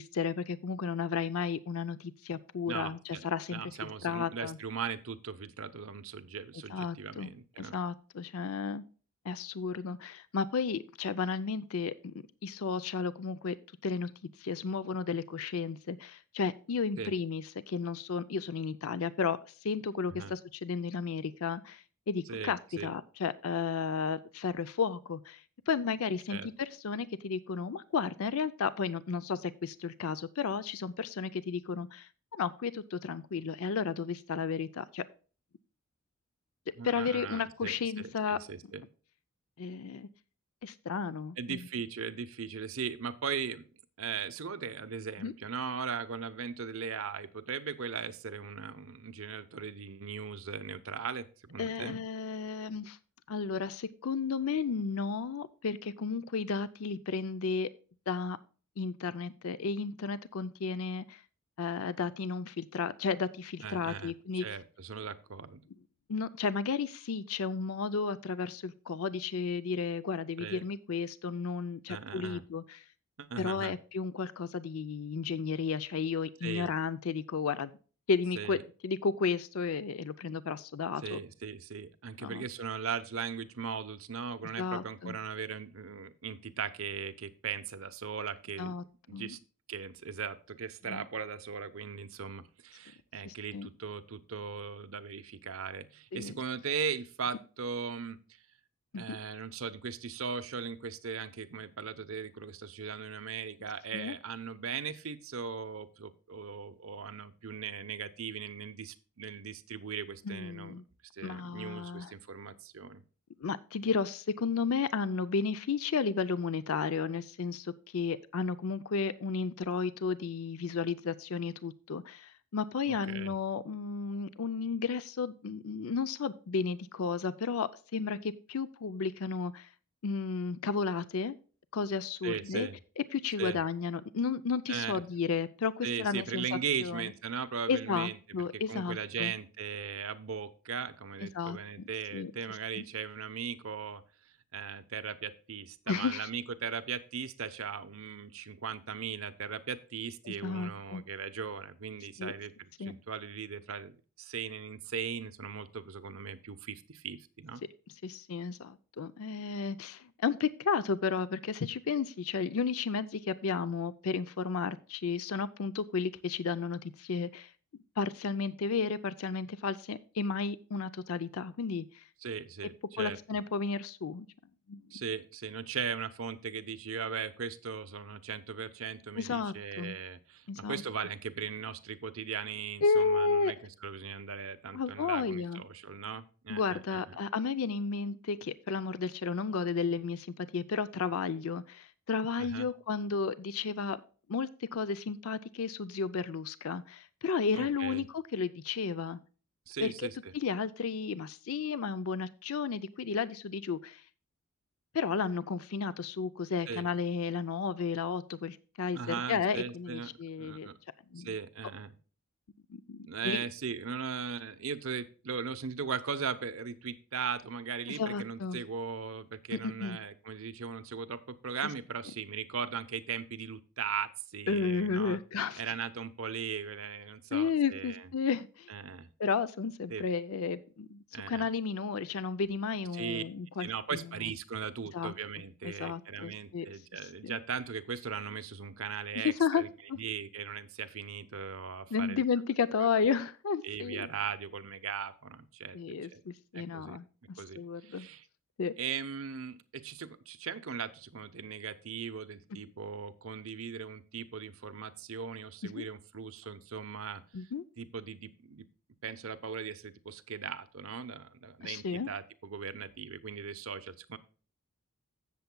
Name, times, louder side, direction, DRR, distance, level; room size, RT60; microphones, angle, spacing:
voice 1, 0.0-4.6 6.7-7.3 7.6-8.8 9.3-12.1 12.4-13.6 13.8-14.1 14.4-19.4 19.6-35.0 36.8-38.4 39.6-40.1 40.6-41.7 45.2-45.3 51.6-53.0 53.3-57.7 58.1-58.4 58.8-61.2 61.6-64.5 66.1-72.8 73.4-77.7 78.1-78.6 78.8-81.2 82.2-82.4 84.6-85.1 88.6-88.8 89.1-89.4 90.9-91.0 93.3-93.7 96.1-96.3 98.9-99.2 103.9-104.1 110.3-110.8 111.2-112.1 113.4-129.7 130.0-131.4 131.7-132.7 133.1-136.5 136.8-137.1 137.7-139.3 141.3-141.6 142.1-142.3 142.8-142.9 145.9-146.3 150.2-151.0 152.2-152.3 152.8-152.9 158.0-167.5 168.0-172.0 173.0-174.3 174.7-174.9 179.1-179.9 180.5-180.8 182.8-183.5 184.7-185.6 186.5-194.0 194.3-199.2 199.8-199.9 200.3-204.0 204.9-210.7 211.1-211.3 212.7-213.4 217.9-218.6 219.5-220.0 224.5-225.6 227.3-228.7 229.2-233.7 234.9-235.1 235.6-236.7 237.2-237.4 239.2-239.6 239.9-240.0 241.9-244.1 245.7-247.1 247.6-248.1 248.6-248.7 255.8-255.9 257.3-257.6 261.6-262.1, left 5 dB, 85° left, 16 dB, 0.5 m, -33 dB
voice 2, 2.7-3.2 3.5-7.7 17.0-17.1 20.1-20.3 22.3-22.9 26.3-26.5 36.8-38.8 41.4-43.7 44.0-52.0 63.6-65.6 70.4-70.6 71.9-72.4 73.2-73.7 76.4-76.7 78.4-78.6 81.0-88.8 89.1-89.4 89.7-98.4 98.9-110.8 111.1-113.0 122.9-123.3 132.2-132.8 133.4-133.6 134.7-135.0 135.8-138.2 138.5-144.0 144.5-153.9 154.2-157.6 172.2-173.2 174.9-183.6 183.8-187.2 192.4-192.7 197.5-198.0 199.7-200.3 206.7-206.9 208.9-210.7 211.2-212.0 213.1-225.2 225.6-228.1 228.7-229.1 229.9-230.0 231.1-231.5 232.9-233.2 233.6-239.7 239.9-242.2 243.6-246.2 246.5-247.0 247.4-248.2 248.8-257.5 257.8-258.7 259.0-264.2, right 6 dB, 75° right, 12 dB, 0.8 m, -38 dB
15.5 x 6.9 x 2.2 m, 0.37 s
head